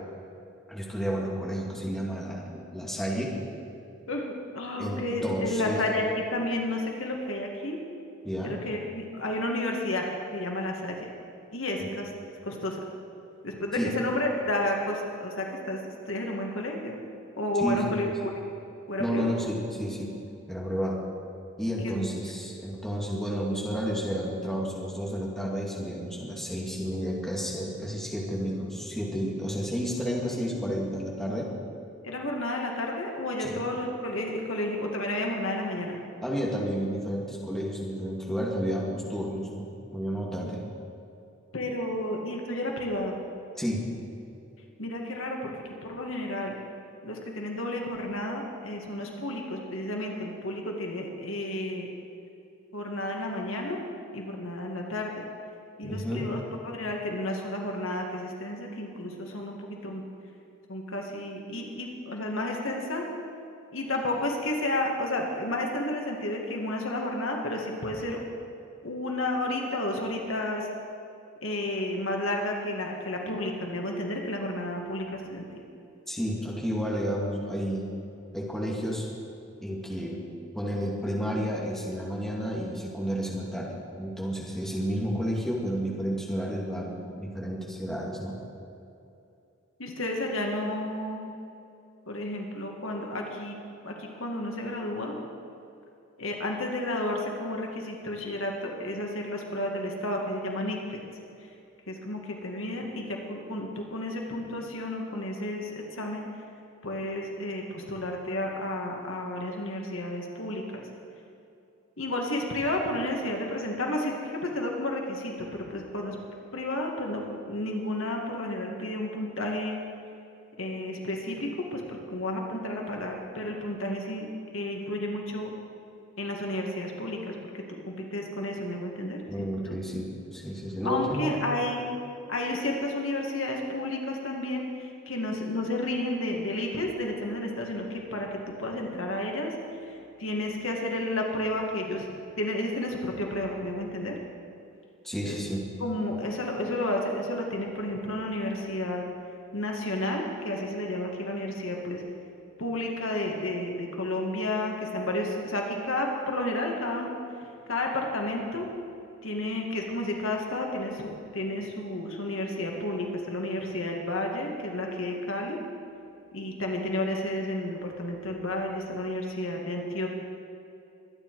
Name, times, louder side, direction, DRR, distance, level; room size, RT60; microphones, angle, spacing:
voice 1, 0.7-3.4 4.8-5.8 8.2-8.6 11.8-11.9 13.8-14.0 17.6-18.1 19.0-20.2 20.5-21.0 21.6-31.5 33.4-33.6 36.2-40.6 43.6-43.9 55.8-56.3 76.1-77.9 78.3-79.0 79.6-80.2 80.5-88.4 129.3-131.3 145.0-145.7, equal, ahead, -4 dB, 2.5 m, -31 dB
voice 2, 4.1-7.8 8.4-11.1 11.5-12.1 12.5-12.8 13.4-17.0 17.4-18.3 18.9-19.3 21.8-22.1 22.4-22.5 30.5-30.7 32.0-36.0 41.5-43.2 44.8-46.5 47.0-51.9 52.7-53.8 54.1-55.2 55.8-60.1 60.7-63.0 63.7-68.2 68.8-70.7 71.4-75.4 89.8-91.3 92.1-93.6 93.8-95.2 96.2-101.0 101.9-106.2 106.8-110.9 112.0-116.2 116.5-119.8 120.6-124.3 124.5-125.5 126.2-129.2 129.6-129.8 130.8-131.9 132.3-139.5 139.8-142.1 142.4-144.1 145.2-145.4 145.8-149.0 149.5-152.0 152.6-157.1 157.7-158.7 159.2-165.6 166.3-170.1, left 1 dB, 70° left, 1 dB, 2.0 m, -31 dB
23.5 x 9.7 x 4.9 m, 2.7 s
head